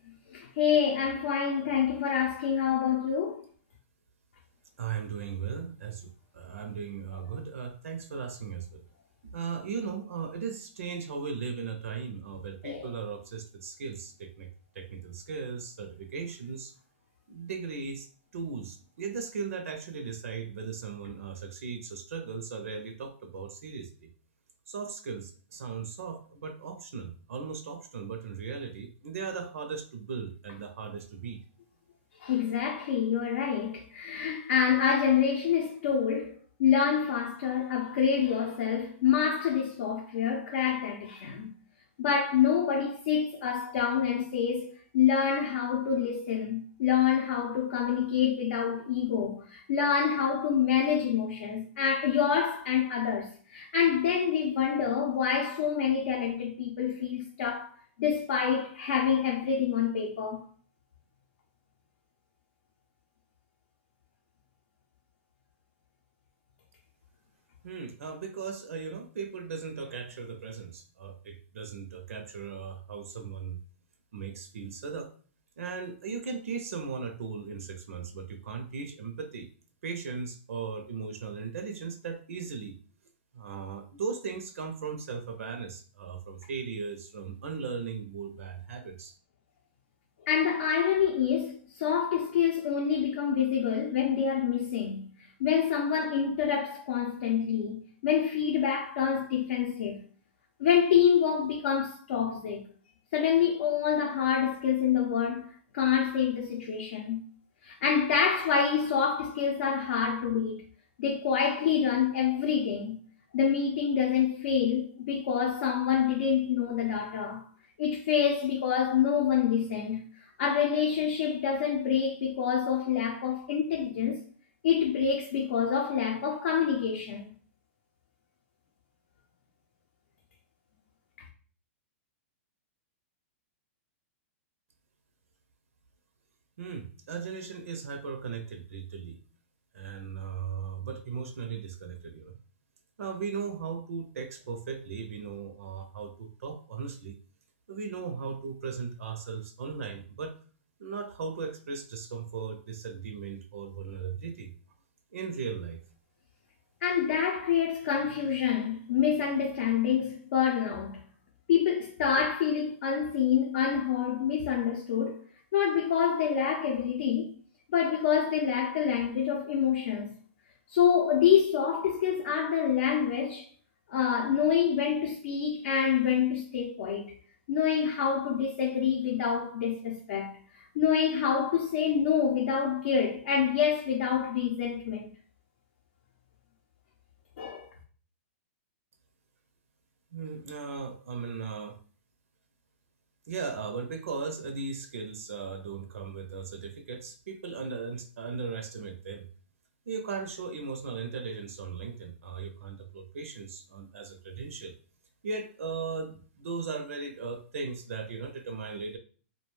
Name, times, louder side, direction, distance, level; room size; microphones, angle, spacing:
voice 1, 0.3-3.4 12.6-12.9 32.2-36.3 36.6-41.5 42.0-57.7 58.0-60.5 90.3-100.0 100.6-102.7 103.1-105.5 105.7-107.2 107.6-110.6 111.0-113.0 113.3-117.4 117.8-124.2 124.6-127.3 156.8-161.0 161.5-165.2 165.5-167.3 167.7-170.1 170.7-173.5 173.9-177.2 177.5-185.1 187.4-187.7, left 8 dB, 60° left, 0.5 m, -27 dB
voice 2, 4.8-8.8 9.2-14.5 14.7-16.7 17.3-18.1 18.3-24.1 24.7-31.4 67.6-73.6 74.1-75.1 75.6-79.5 79.8-82.8 83.3-89.1 136.6-139.2 139.7-142.4 143.0-147.2 147.7-150.4 150.8-154.5 155.1-155.8 190.1-191.8 193.3-199.3 199.9-204.8 205.2-209.0, right 5 dB, 90° right, 0.5 m, -37 dB
2.4 x 2.2 x 3.1 m
hypercardioid pair, 160°, 7 cm